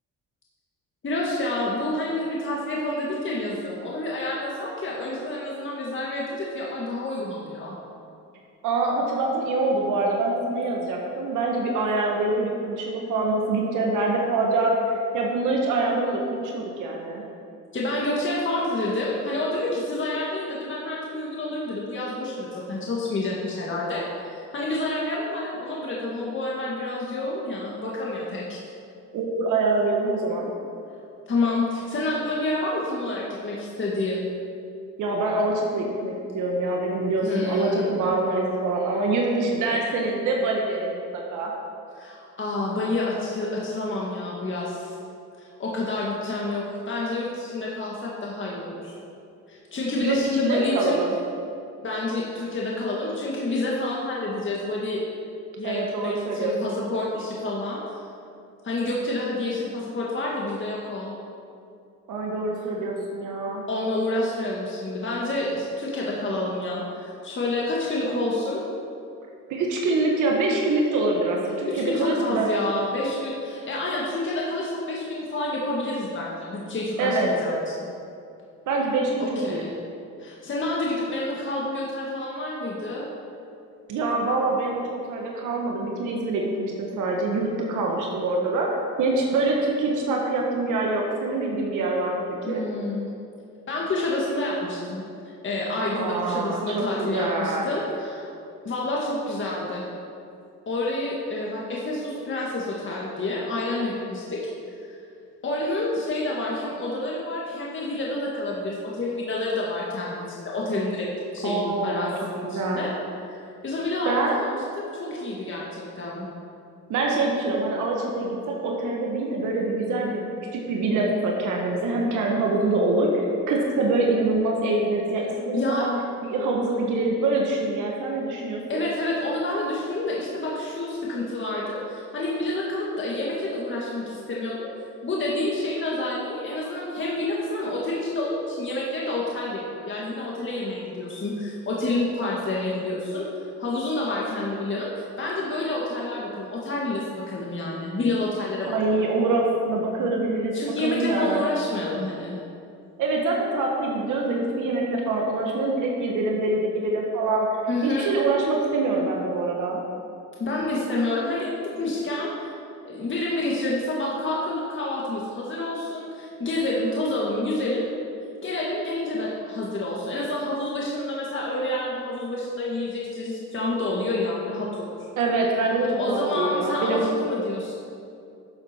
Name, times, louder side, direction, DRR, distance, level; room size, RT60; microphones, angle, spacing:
voice 1, 1.0-7.7 17.7-28.6 31.3-34.3 37.2-37.9 42.0-45.0 45.4-48.9 49.5-51.0 51.8-55.2 55.6-57.8 58.6-61.1 63.7-68.6 71.7-77.8 79.2-79.7 80.2-83.1 92.4-93.1 93.7-95.0 95.4-98.3 98.6-99.8 100.7-104.4 104.9-105.0 105.4-111.1 111.3-112.9 113.2-113.4 113.6-114.6 114.9-116.3 125.5-125.8 128.7-134.7 135.0-143.3 143.6-149.0 150.5-152.4 157.7-158.1 160.4-162.5 162.8-167.9 168.4-175.1 176.0-177.7, left 2 dB, 40° left, -4 dB, 1.8 m, -28 dB
voice 2, 8.6-17.2 29.1-30.5 35.0-41.5 50.0-51.1 55.6-56.8 62.1-63.6 69.5-72.5 77.0-77.3 78.7-79.7 83.9-92.6 95.9-97.7 111.4-112.3 112.5-112.8 114.0-114.4 116.9-120.3 120.5-125.9 126.2-128.6 148.6-150.5 150.8-151.5 153.0-157.5 157.8-159.8 175.2-177.1, right 2 dB, 85° right, -1 dB, 1.4 m, -25 dB
12.0 x 7.4 x 4.4 m, 2.5 s
cardioid pair, 90°, 30 cm